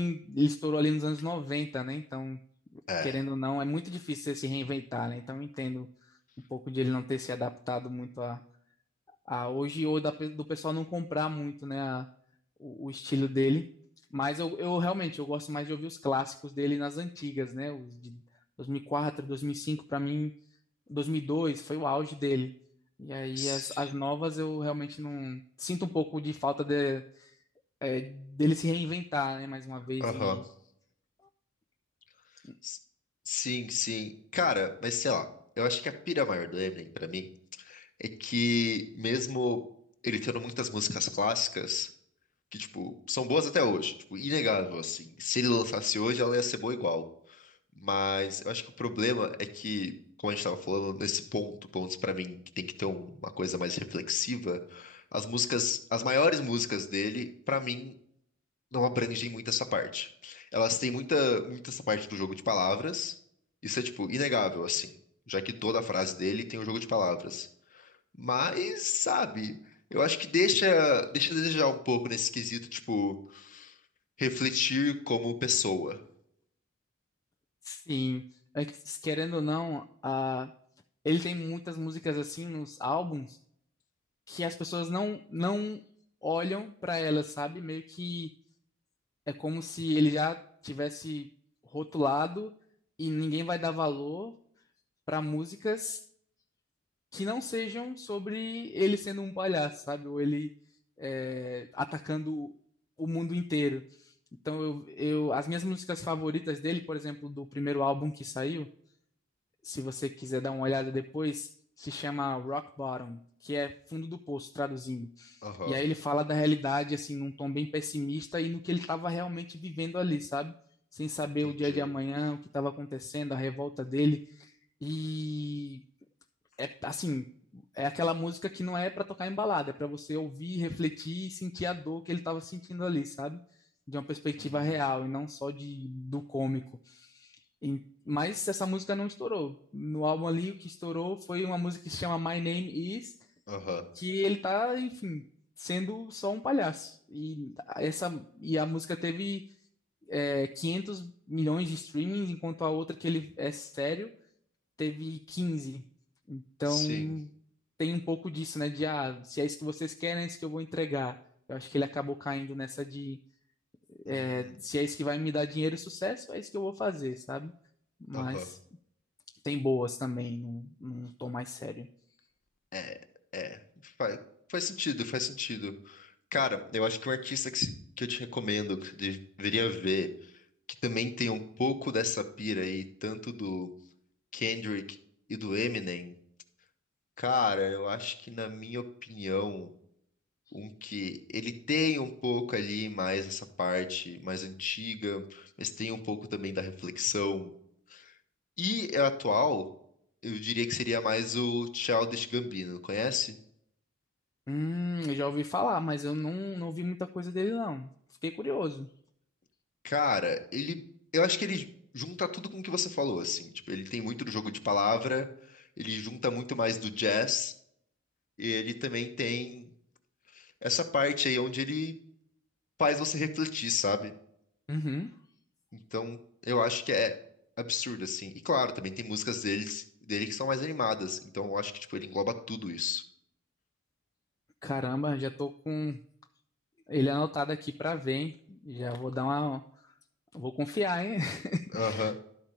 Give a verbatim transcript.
ele estourou ali nos anos noventa, né? Então, é. querendo ou não, é muito difícil você se reinventar, né? Então, eu entendo um pouco de ele não ter se adaptado muito a, a hoje, ou da, do pessoal não comprar muito, né? A, o, o estilo dele. Mas eu, eu realmente, eu gosto mais de ouvir os clássicos dele nas antigas, né? Os de dois mil e quatro, dois mil e cinco, para mim, dois mil e dois foi o auge dele. E aí as, as novas eu realmente não... Sinto um pouco de falta de, é, dele se reinventar, né? Mais uma vez. Aham. E... Sim, sim. Cara, mas sei lá, eu acho que a pira maior do Eminem, pra mim, é que mesmo ele tendo muitas músicas clássicas, que, tipo, são boas até hoje, tipo, inegável, assim. Se ele lançasse hoje, ela ia ser boa igual. Mas eu acho que o problema é que, como a gente estava falando, nesse ponto, pontos pra mim, que tem que ter um- uma coisa mais reflexiva, as músicas, as maiores músicas dele, pra mim, não abrangem muito essa parte. Elas têm muita, muita essa parte do jogo de palavras, isso é, tipo, inegável, assim, já que toda a frase dele tem o jogo de palavras. Mas, sabe, eu acho que deixa, deixa a desejar um pouco nesse quesito, tipo, refletir como pessoa. Sim, é que, querendo ou não, a... ele tem muitas músicas assim nos álbuns que as pessoas não, não olham pra elas, sabe? Meio que é como se ele já tivesse rotulado e ninguém vai dar valor pra músicas que não sejam sobre ele sendo um palhaço, sabe? Ou ele é, atacando o mundo inteiro. Então, eu, eu, as minhas músicas favoritas dele, por exemplo, do primeiro álbum que saiu, se você quiser dar uma olhada depois, se chama Rock Bottom, que é fundo do poço, traduzindo. E Aham. aí ele fala da realidade, assim, num tom bem pessimista e no que ele estava realmente vivendo ali, sabe? Sem saber o dia de Entendi. amanhã, o que estava acontecendo, a revolta dele. E é assim, é aquela música que não é para tocar em balada, é para você ouvir, refletir e sentir a dor que ele estava sentindo ali, sabe? De uma perspectiva real e não só de do cômico. E- mas essa música não estourou. No álbum ali, o que estourou foi uma música que se chama My Name Is, Aham. que ele tá, enfim, sendo só um palhaço. E essa e a música teve é, quinhentos milhões de streamings, enquanto a outra que ele é sério teve quinze. Então Sim. tem um pouco disso, né? De ah, se é isso que vocês querem, é isso que eu vou entregar. Eu acho que ele acabou caindo nessa de é, se é isso que vai me dar dinheiro e sucesso, é isso que eu vou fazer, sabe? Aham. Mas tem boas também, num, num tom mais sério. É, é. Faz, faz sentido, faz sentido. Cara, eu acho que um artista que, se- que eu te recomendo, que você deveria ver, que também tem um pouco dessa pira aí, tanto do Kendrick e do Eminem, cara, eu acho que, na minha opinião, um que ele tem um pouco ali mais essa parte mais antiga, mas tem um pouco também da reflexão. E é atual, eu diria que seria mais o Childish Gambino, conhece? Hum, eu já ouvi falar, mas eu não, não vi muita coisa dele, não. Fiquei curioso. Cara, ele, eu acho que ele junta tudo com o que você falou, assim. Tipo, ele tem muito do jogo de palavra, ele junta muito mais do jazz, e ele também tem essa parte aí onde ele faz você refletir, sabe? Uhum. Então, eu acho que é absurdo, assim. E claro, também tem músicas deles, dele que são mais animadas. Então, eu acho que, tipo, ele engloba tudo isso. Caramba, já tô com ele anotado aqui pra ver, hein? Já vou dar uma. Vou confiar, hein? Aham.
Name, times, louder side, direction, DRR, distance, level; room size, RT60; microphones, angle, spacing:
voice 1, 0.0-2.4 3.0-5.9 6.5-8.4 9.3-12.1 12.6-13.6 14.1-18.2 18.6-20.3 20.9-22.5 23.0-27.4 27.8-30.4 77.6-78.2 78.5-80.5 81.0-83.4 84.3-85.8 86.2-88.3 89.3-90.4 90.6-91.3 91.7-92.5 93.0-94.3 95.1-96.0 97.1-100.5 101.0-102.5 103.0-104.1 104.4-108.7 109.6-111.5 111.8-120.5 120.9-124.5 124.8-125.8 126.6-127.3 127.5-133.4 133.9-137.8 138.1-143.1 143.9-145.2 145.6-149.4 150.1-154.1 154.8-155.8 156.3-157.3 157.8-161.2 161.5-163.2 164.1-167.5 168.1-168.6 169.4-171.9 204.5-207.9 208.2-208.9 224.7-225.1 234.6-236.0 236.9-239.6 240.3-242.1, left 2 dB, 15° left, 5 dB, 0.3 m, -32 dB
voice 2, 23.3-23.9 30.0-30.4 32.6-32.8 33.3-35.3 35.6-37.3 37.6-39.6 40.0-41.9 42.5-47.0 47.8-49.9 50.2-57.9 58.7-63.1 63.6-64.9 65.3-67.5 68.2-69.6 69.9-73.7 74.2-76.0 115.4-115.8 121.4-121.8 143.5-143.8 156.7-157.1 168.1-168.5 172.7-173.0 173.3-173.6 174.0-174.2 174.5-177.7 178.0-180.1 180.8-183.7 184.3-184.8 185.3-186.1 187.2-188.8 189.1-189.7 190.5-197.5 197.9-198.0 198.6-199.7 200.2-203.3 209.8-210.8 211.1-211.7 211.9-215.3 215.5-217.5 218.4-219.7 220.6-222.0 222.8-224.1 225.9-226.2 226.4-227.1 227.6-233.0 241.7-242.2, left 4 dB, 40° left, 9 dB, 0.8 m, -31 dB
12.0 x 4.4 x 5.2 m, 0.66 s
head